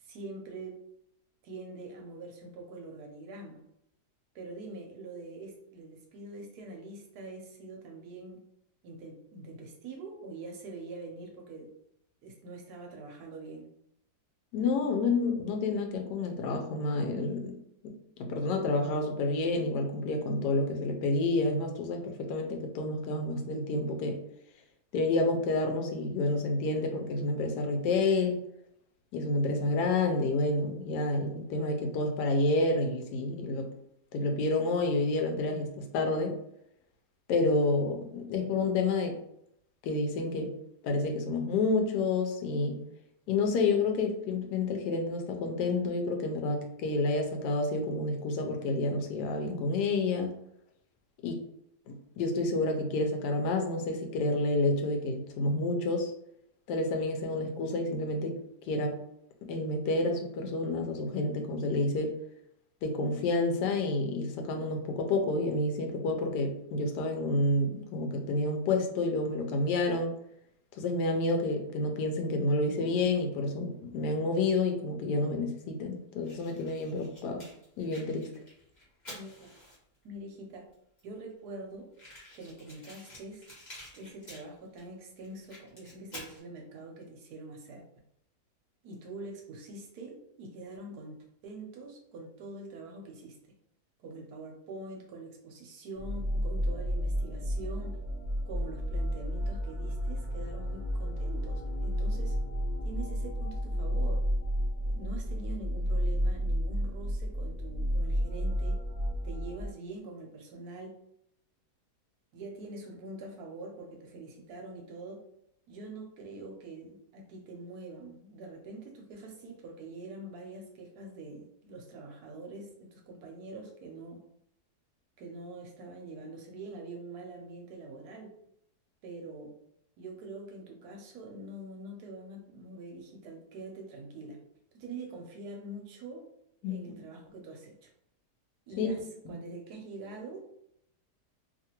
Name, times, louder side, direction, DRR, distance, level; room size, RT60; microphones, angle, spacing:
voice 1, 0.0-0.8 1.4-3.6 4.3-8.4 8.8-11.7 12.2-13.7 79.1-79.5 80.0-80.6 81.0-81.9 82.3-83.5 83.9-87.8 88.8-91.2 91.4-93.4 94.0-98.0 98.5-102.4 102.8-104.2 104.8-108.8 109.2-110.9 112.3-115.2 115.7-124.2 125.2-128.3 129.0-129.5 130.0-134.4 134.8-136.3 136.6-137.9 138.7-139.0 139.3-140.4, right 2 dB, 75° right, 2 dB, 1.1 m, -44 dB
voice 2, 14.5-17.5 17.8-17.9 18.2-24.2 24.9-28.4 29.1-33.7 34.1-36.4 37.3-39.2 39.8-40.5 40.8-42.8 43.3-50.3 51.2-51.4 51.9-56.1 56.7-58.4 58.7-59.0 59.5-62.1 62.8-70.1 70.8-77.4 77.8-78.3 136.6-136.9 138.8-138.9 139.3-139.4, left 2 dB, 80° left, 4 dB, 1.1 m, -29 dB
Fire, 76.2-80.0 80.7-80.8 81.0-81.1 81.3-81.4 81.9-84.8 85.2-86.4, left 1 dB, 30° left, 1.1 m, -50 dB
sound 1, 96.0-109.7, equal, 45° right, 0.7 m, -31 dB
2.8 x 2.4 x 2.8 m, 0.74 s
omnidirectional pair, 1.8 m